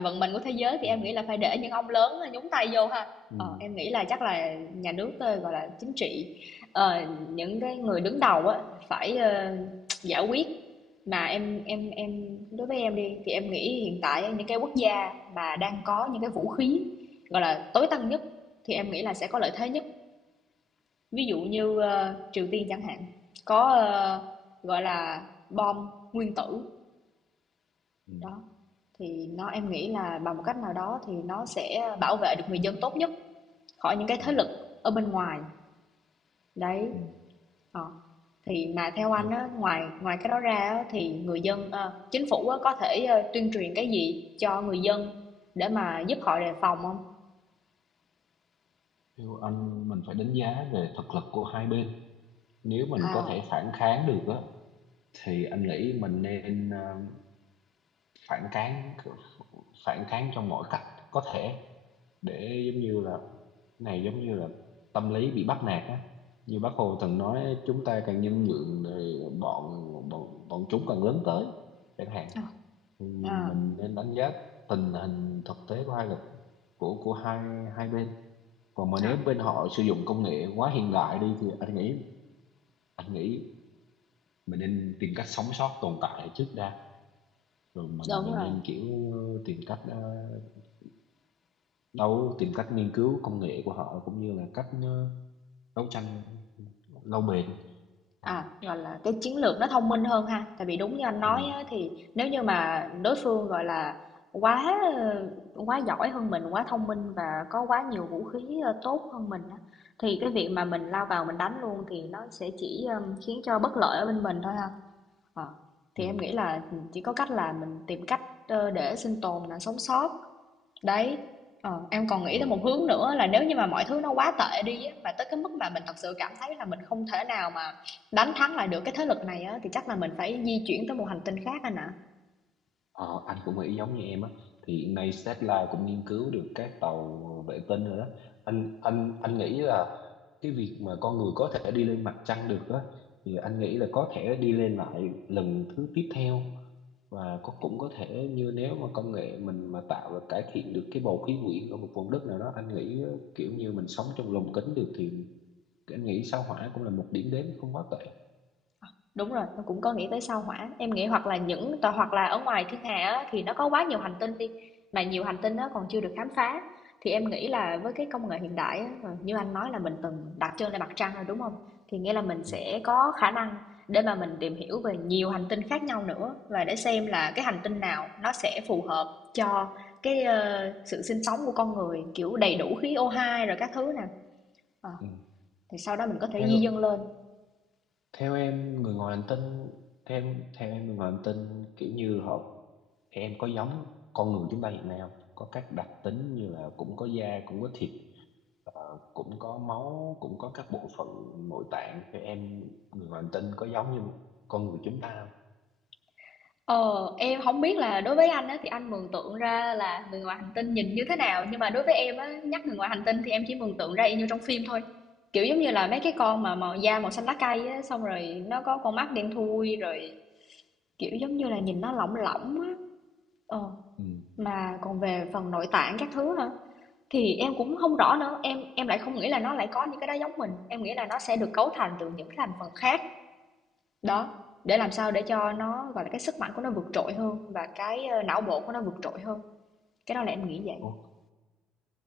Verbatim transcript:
vận mệnh của thế giới thì em nghĩ là phải để những ông lớn nhúng tay vô ha. Ờ, Ừm, em nghĩ là chắc là nhà nước, ờ, gọi là chính trị, ờ, những cái người đứng đầu á phải, ờ, giải quyết. Mà em em em đối với em đi thì em nghĩ hiện tại những cái quốc gia mà đang có những cái vũ khí gọi là tối tân nhất thì em nghĩ là sẽ có lợi thế nhất. Ví dụ như ờ, Triều Tiên chẳng hạn, có ờ, gọi là bom nguyên tử ừm, đó, thì nó em nghĩ là bằng một cách nào đó thì nó sẽ bảo vệ được người dân tốt nhất khỏi những cái thế ừm, lực ở bên ngoài đấy. ừm, Ờ. Thì mà theo anh á, ngoài ngoài cái đó ra á, thì người dân, ờ, chính phủ á, có thể ờ, tuyên truyền cái gì cho người dân để mà giúp họ đề phòng không? theo anh mình phải đánh giá về thực lực của hai bên. Nếu mình có thể À, phản kháng được á, thì anh nghĩ mình nên, ơ, phản kháng phản kháng trong mọi cách có thể, để giống như là này giống như là tâm lý bị bắt nạt á. Như Bác Hồ từng nói chúng ta càng nhân nhượng thì bọn bọn bọn chúng càng lớn tới chẳng hạn. à, Ừm, à, mình nên đánh giá tình hình thực tế của hai lực của của hai hai bên. Còn mà nếu à, bên họ sử dụng công nghệ quá hiện đại đi thì anh nghĩ anh nghĩ mình nên tìm cách sống sót tồn tại trước đã, rồi mình đúng mình rồi. nên kiểu tìm cách ờ, đấu tìm cách nghiên cứu công nghệ của họ cũng như là cách ờ, đấu tranh lâu bền. À, gọi là cái chiến lược nó thông minh hơn ha. Tại vì đúng như anh Ừ. nói á, thì nếu như mà đối phương gọi là quá ờ, quá giỏi hơn mình, quá thông minh và có quá nhiều vũ khí ờ, tốt hơn mình á, thì cái việc mà mình lao vào mình đánh luôn thì nó sẽ chỉ ừm, khiến cho bất lợi ở bên mình thôi ha. Ờ. Thì Ừ. em nghĩ là chỉ có cách là mình tìm cách ờ, để sinh tồn là sống sót. Đấy, ờ, em còn nghĩ tới Ừ. một hướng nữa là nếu như mà mọi thứ nó quá tệ đi á, mà tới cái mức mà mình thật sự cảm thấy là mình không thể nào mà đánh thắng lại được cái thế lực này á, thì chắc là mình phải di chuyển tới một hành tinh khác anh ạ. Ờ, anh cũng nghĩ giống như em á, thì hiện nay Tesla cũng nghiên cứu được các tàu vệ tinh rồi đó. Anh anh anh nghĩ là cái việc mà con người có thể đi lên mặt trăng được á, thì anh nghĩ là có thể đi lên lại lần thứ tiếp theo. Và có cũng có thể như nếu mà công nghệ mình mà tạo ra cải thiện được cái bầu khí quyển ở một vùng đất nào đó, anh nghĩ ờ, kiểu như mình sống trong lồng kính được thì anh nghĩ sao Hỏa cũng là một điểm đến không quá tệ. Đúng rồi, em cũng có nghĩ tới sao Hỏa. Em nghĩ hoặc là những tòa hoặc là ở ngoài thiên hà á, thì nó có quá nhiều hành tinh đi, mà nhiều hành tinh nó còn chưa được khám phá. Thì em nghĩ là với cái công nghệ hiện đại á, rồi như anh nói là mình từng đặt chân lên mặt trăng rồi đúng không? Thì nghĩa là mình Ừ. sẽ có khả năng để mà mình tìm hiểu về nhiều hành tinh khác nhau nữa và để xem là cái hành tinh nào nó sẽ phù hợp cho cái ờ, sự sinh sống của con người kiểu đầy đủ khí ô hai rồi các thứ nè. Ờ, Ừ. thì sau đó mình có thể di theo dân lên. theo em người ngoài hành tinh theo em theo em người ngoài hành tinh kiểu như họ em có giống con người chúng ta hiện nay không, có các đặc tính như là cũng có da cũng có thịt, ờ, cũng có máu cũng có các bộ phận nội tạng, theo em người ngoài hành tinh có giống như con người chúng ta không? Ờ, em không biết là đối với anh á thì anh mường tượng ra là người ngoài hành tinh nhìn như thế nào, nhưng mà đối với em á, nhắc người ngoài hành tinh thì em chỉ mường tượng ra y như trong phim thôi. Kiểu giống như là mấy cái con mà màu da màu xanh lá cây á, xong rồi nó có con mắt đen thui rồi kiểu giống như là nhìn nó lỏng lỏng á. Ờ, Ừ. mà còn về phần nội tạng các thứ hả? Thì em cũng không rõ nữa, em em lại không nghĩ là nó lại có những cái đó giống mình. Em nghĩ là nó sẽ được cấu thành từ những cái thành phần khác. Đó, để làm sao để cho nó, gọi là, cái sức mạnh của nó vượt trội hơn và cái, ơ, não bộ của nó vượt trội hơn. Cái đó là em nghĩ vậy.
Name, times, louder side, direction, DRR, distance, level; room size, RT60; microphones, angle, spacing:
voice 1, 0.0-3.1 3.4-10.5 11.1-16.8 17.3-18.2 18.7-19.8 21.1-23.1 23.5-24.2 24.6-26.6 28.2-28.4 29.0-33.1 33.8-34.5 34.8-35.5 36.6-36.9 37.7-37.9 38.5-45.1 45.6-47.0 53.0-53.3 72.3-72.5 73.2-73.6 79.0-79.1 88.0-88.6 98.2-103.9 104.3-109.6 110.0-114.7 115.4-115.5 116.0-118.2 118.5-120.1 120.8-121.2 121.6-131.9 158.8-158.9 159.2-164.5 164.9-166.6 167.0-171.6 171.9-173.6 173.9-179.1 179.3-179.7 180.0-184.1 184.8-185.0 185.7-187.1 206.2-206.3 206.7-214.8 215.3-220.1 221.0-222.8 223.5-223.7 224.4-226.5 227.1-233.0 234.0-234.3 234.6-239.4 240.1-240.9, left 6 dB, 45° left, 10 dB, 0.7 m, -29 dB
voice 2, 3.3-3.6 28.1-28.3 34.2-34.3 36.9-37.1 39.2-39.4 49.2-51.9 52.6-54.5 55.1-57.2 58.2-59.4 59.7-60.8 61.1-61.6 62.2-63.2 63.8-64.5 64.9-66.0 66.5-71.6 72.0-72.3 73.0-74.4 74.7-76.2 76.8-78.1 78.8-82.0 83.0-83.5 84.5-86.7 87.8-90.4 91.9-95.2 95.8-97.6 98.2-98.7 101.2-101.5 116.0-116.2 122.3-122.5 132.9-134.3 134.7-140.1 140.4-142.9 143.3-146.5 147.1-155.3 155.9-158.1 172.5-172.6 185.0-185.2 186.4-186.6 188.1-189.8 190.1-192.4 193.1-193.9 194.1-195.1 195.4-198.2 198.7-204.2 204.5-205.3 224.0-224.2 240.8-240.9, left 12 dB, 70° left, 6 dB, 0.4 m, -32 dB
17.0 x 7.8 x 7.8 m, 1.2 s
hypercardioid pair, 50°, 0 cm